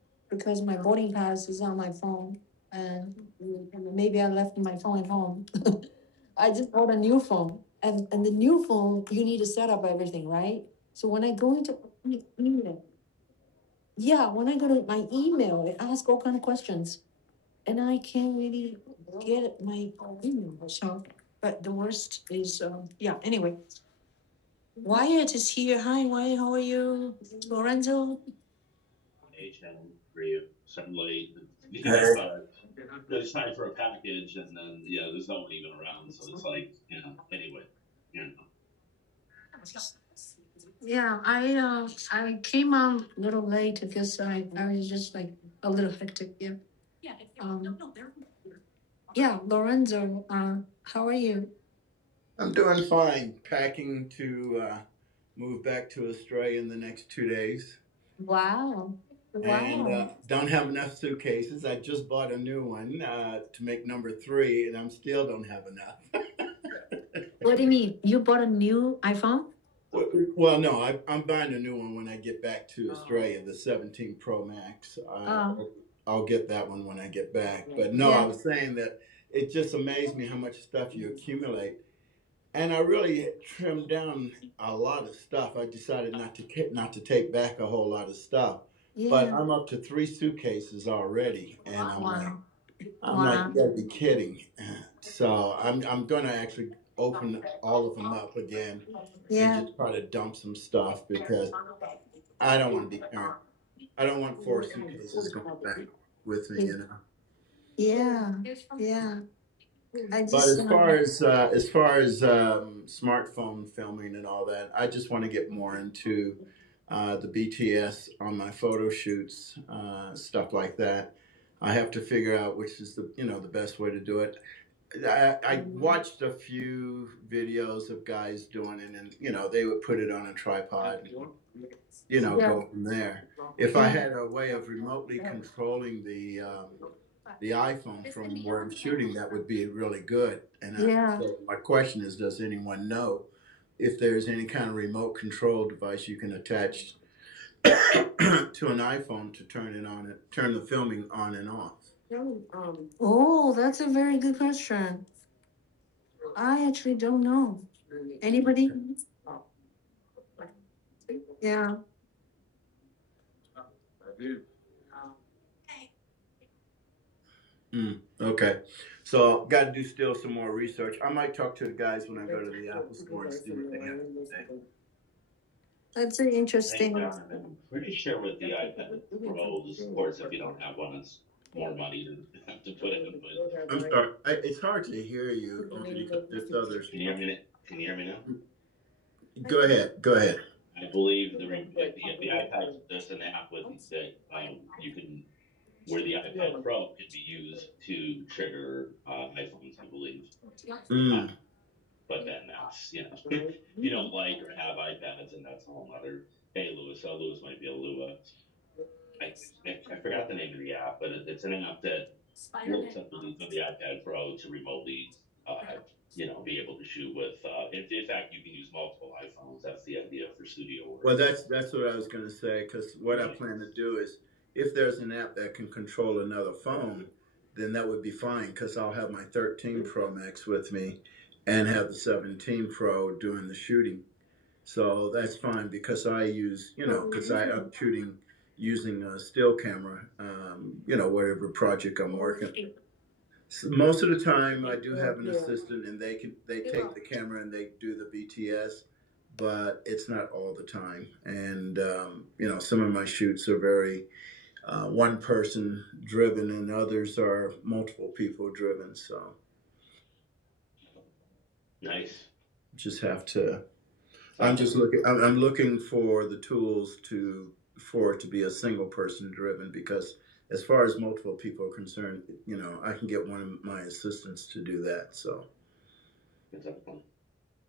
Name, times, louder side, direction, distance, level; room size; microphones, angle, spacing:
voice 1, 0.3-2.4 2.7-5.8 6.4-10.6 11.0-11.8 12.0-12.8 14.0-17.0 17.7-18.8 19.1-21.1 21.4-23.5 24.8-28.2 29.7-29.8 32.8-33.0 39.3-39.9 40.8-45.3 45.6-46.6 47.0-48.1 48.4-48.5 49.1-51.5 58.2-58.9 59.3-60.1 60.4-60.5 66.7-66.8 67.4-69.4 72.9-73.3 75.2-75.6 77.4-78.3 80.1-80.2 80.9-81.2 89.0-89.4 91.8-92.4 92.8-93.7 95.3-95.4 97.1-98.2 98.9-99.7 101.2-102.0 102.4-102.8 103.2-103.4 104.4-105.9 106.5-106.7 107.8-109.2 109.9-110.9 115.7-115.8 125.5-126.0 130.8-131.3 131.5-131.7 132.4-132.6 133.4-134.0 134.5-134.9 135.2-135.4 136.4-136.9 137.3-137.4 138.2-139.0 139.3-139.4 140.8-141.3 152.1-155.0 156.2-157.6 157.9-158.9 159.3-159.4 160.4-160.5 161.1-161.8 163.6-163.7 164.0-164.4 164.9-165.1 172.1-172.4 172.7-174.7 176.0-177.1 178.8-179.5 179.8-180.0 180.4-180.5 181.6-181.7 182.8-183.1 183.4-184.0 185.7-186.6 189.4-189.5 191.8-191.9 192.2-192.3 192.6-192.7 194.3-194.4 196.3-196.6 197.5-197.7 200.6-200.8 202.2-202.3 202.6-202.7 203.2-203.5 203.8-204.1 208.8-209.2 212.5-212.9 226.7-227.1 229.7-229.9 232.1-232.2 236.9-237.7 242.1-242.7 244.6-245.6 246.6-246.9, left 4 dB, 60° left, 0.4 m, -28 dB
voice 2, 29.3-30.4 30.7-32.4 33.1-36.6 36.9-37.6 38.1-38.3 69.9-70.0 176.7-179.0 179.2-181.2 181.5-183.4 186.9-187.4 187.6-188.2 190.8-195.2 195.9-200.3 201.1-201.2 202.1-203.6 203.8-206.2 206.5-208.4 209.2-209.3 209.6-212.1 212.6-215.1 215.5-215.8 216.2-221.3 223.1-223.4 260.8-260.9 261.8-262.3 264.3-264.8 276.5-277.0, left 1 dB, 45° left, 0.8 m, -37 dB
voice 3, 31.9-32.2 52.4-54.8 55.4-57.8 59.4-66.8 67.1-67.3 69.9-75.4 76.1-78.9 79.3-81.7 82.5-88.5 89.1-92.3 93.0-96.7 97.0-98.8 99.4-99.5 99.8-101.5 102.4-103.3 104.0-105.3 105.6-105.8 106.3-106.8 110.3-116.3 116.9-121.0 121.6-124.6 124.9-131.0 132.1-133.2 133.6-136.7 137.4-140.4 140.6-140.9 141.2-143.2 143.8-146.9 147.2-151.7 167.7-172.8 173.1-173.9 174.3-174.4 183.7-186.0 186.3-186.9 188.3-188.4 189.4-190.5 200.9-201.3 221.0-224.1 224.6-227.0 227.6-234.0 234.7-238.1 238.6-242.5 243.5-248.8 249.4-259.3 262.8-263.6 264.2-267.5 267.8-270.1 270.5-272.2 272.5-275.4, right 3 dB, 55° right, 0.7 m, -29 dB
3.0 x 2.6 x 3.2 m
head